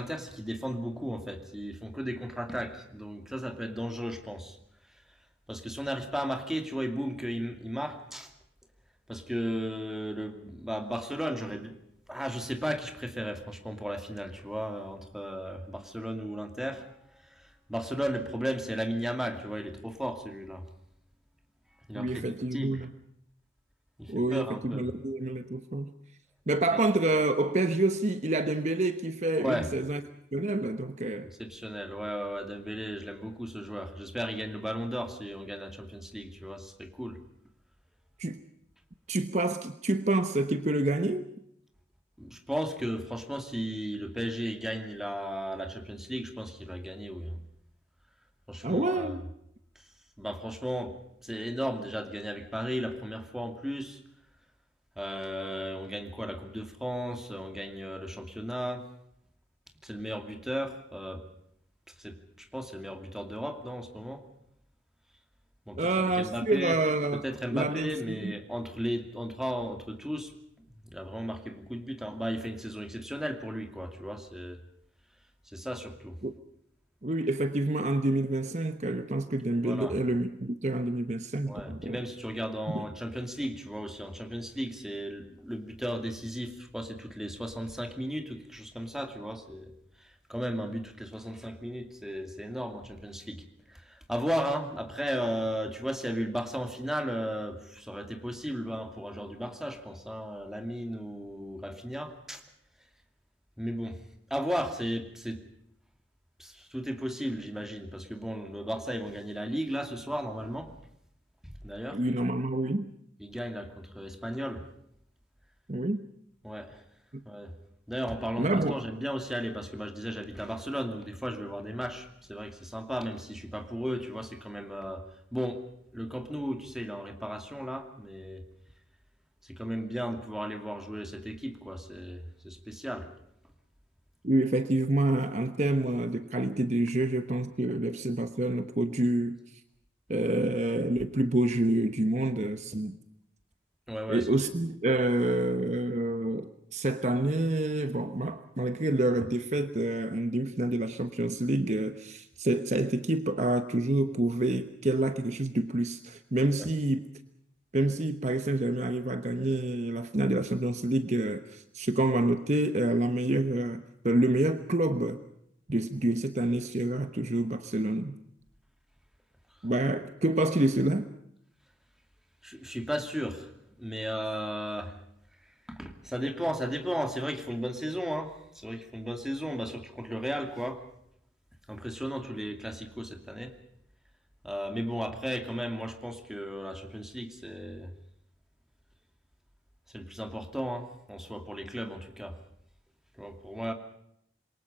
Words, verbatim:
L'Inter, c'est qu'ils défendent beaucoup en fait, ils font que des contre-attaques, donc ça, ça peut être dangereux, je pense. Parce que si on n'arrive pas à marquer, tu vois, et boum, qu'il il marque. Parce que le bah, Barcelone, j'aurais ah, je sais pas à qui je préférais franchement pour la finale, tu vois, entre euh, Barcelone ou l'Inter. Barcelone, le problème, c'est Lamine Yamal, tu vois, il est trop fort celui-là. Il est imprédictible. Il fait oui, peur un peu. Il est trop fort. Mais par contre, euh, au P S G aussi, il a Dembélé qui fait ouais. une saison exceptionnelle. Donc, euh... Exceptionnel, ouais, ouais, ouais, Dembélé, je l'aime beaucoup ce joueur. J'espère qu'il gagne le Ballon d'Or si on gagne la Champions League, tu vois, ce serait cool. Tu, tu penses, tu penses qu'il peut le gagner? Je pense que franchement, si le P S G gagne la, la Champions League, je pense qu'il va gagner, oui. Franchement, ah ouais. euh, bah franchement, c'est énorme déjà de gagner avec Paris la première fois en plus. Euh, on gagne quoi, la Coupe de France, on gagne le championnat, c'est le meilleur buteur, euh, je pense que c'est le meilleur buteur d'Europe, non, en ce moment. Bon, peut-être euh, Mbappé, euh, peut-être Mbappé mais entre, les, entre, entre tous, il a vraiment marqué beaucoup de buts. Hein. Bah, il fait une saison exceptionnelle pour lui, quoi, tu vois, c'est, c'est ça surtout. Oui, effectivement, en deux mille vingt-cinq, je pense que Dembélé voilà. est le buteur en deux mille vingt-cinq. Ouais. Puis même si tu regardes en Champions League, tu vois aussi, en Champions League, c'est le buteur décisif, je crois que c'est toutes les soixante-cinq minutes ou quelque chose comme ça, tu vois, c'est quand même un but toutes les soixante-cinq minutes, c'est, c'est énorme en Champions League. À voir, hein. Après, euh, tu vois, s'il y avait eu le Barça en finale, euh, ça aurait été possible hein, pour un joueur du Barça, je pense, hein, Lamine ou Rafinha. Mais bon, à voir, c'est... c'est tout est possible, j'imagine, parce que bon, le Barça, ils vont gagner la Ligue, là, ce soir, normalement. D'ailleurs. Oui, normalement, oui. Ils gagnent, là, contre Espanyol. Oui. Ouais. ouais. D'ailleurs, en parlant de Barça, bon. j'aime bien aussi aller, parce que bah, je disais, j'habite à Barcelone, donc des fois, je vais voir des matchs. C'est vrai que c'est sympa, même si je suis pas pour eux, tu vois, c'est quand même... Euh... Bon, le Camp Nou, tu sais, il est en réparation, là, mais c'est quand même bien de pouvoir aller voir jouer cette équipe, quoi. C'est, c'est spécial. Oui, effectivement, en termes de qualité de jeu, je pense que le F C Barcelone produit euh, le plus beau jeu du monde. Ouais, ouais, Et aussi, euh, cette année, bon, malgré leur défaite euh, en demi-finale de la Champions League, euh, cette, cette équipe a toujours prouvé qu'elle a quelque chose de plus. Même ouais. si... Même si Paris Saint-Germain arrive à gagner la finale de la Champions League, euh, ce qu'on va noter, euh, la meilleure, euh, le meilleur club de, de cette année sera toujours Barcelone. Bah, que penses-tu de cela? Je ne suis pas sûr, mais euh, ça dépend, ça dépend. C'est vrai qu'ils font une bonne saison. Hein. C'est vrai qu'ils font une bonne saison, bah, surtout contre le Real, quoi. Impressionnant tous les classicos cette année. Euh, mais bon, après, quand même, moi je pense que la Champions League, c'est, c'est le plus important, hein, en soi, pour les clubs en tout cas. Pour moi,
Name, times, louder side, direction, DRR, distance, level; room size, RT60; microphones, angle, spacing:
voice 1, 0.0-4.6 5.5-8.3 9.1-11.8 12.1-20.6 21.9-22.9 24.0-24.9 26.7-26.8 29.4-29.7 31.4-37.2 42.2-47.4 48.5-49.2 49.8-49.9 50.2-51.0 51.2-54.0 55.0-58.9 59.8-61.3 61.9-64.2 65.7-66.7 67.1-70.3 70.6-70.7 70.9-74.6 75.5-76.2 79.6-80.0 81.5-89.7 90.0-102.4 103.6-104.0 104.3-105.4 106.4-110.7 111.4-112.0 113.2-114.6 116.4-116.8 117.2-117.5 117.9-125.6 125.9-128.5 129.4-133.1 143.9-144.5 156.6-156.7 172.4-173.5 173.8-174.9 175.4-180.8 181.7-183.5 184.4-187.9 189.9-192.4 193.2-193.7, equal, ahead, 5 dB, 2.5 m, -35 dB
voice 2, 21.9-22.9 24.1-25.9 26.5-30.0 30.3-31.3 38.2-38.4 39.1-41.2 48.6-49.2 65.8-67.2 67.5-68.3 76.2-76.3 77.0-82.0 82.7-82.8 111.9-112.9 115.7-116.0 117.1-117.2 118.4-118.8 134.2-139.4 140.1-143.0 144.1-157.1 157.7-165.2 165.7-168.2 169.6-171.1, right 1 dB, 40° right, 9 dB, 1.0 m, -28 dB
27.0 x 23.0 x 5.4 m, 0.73 s
head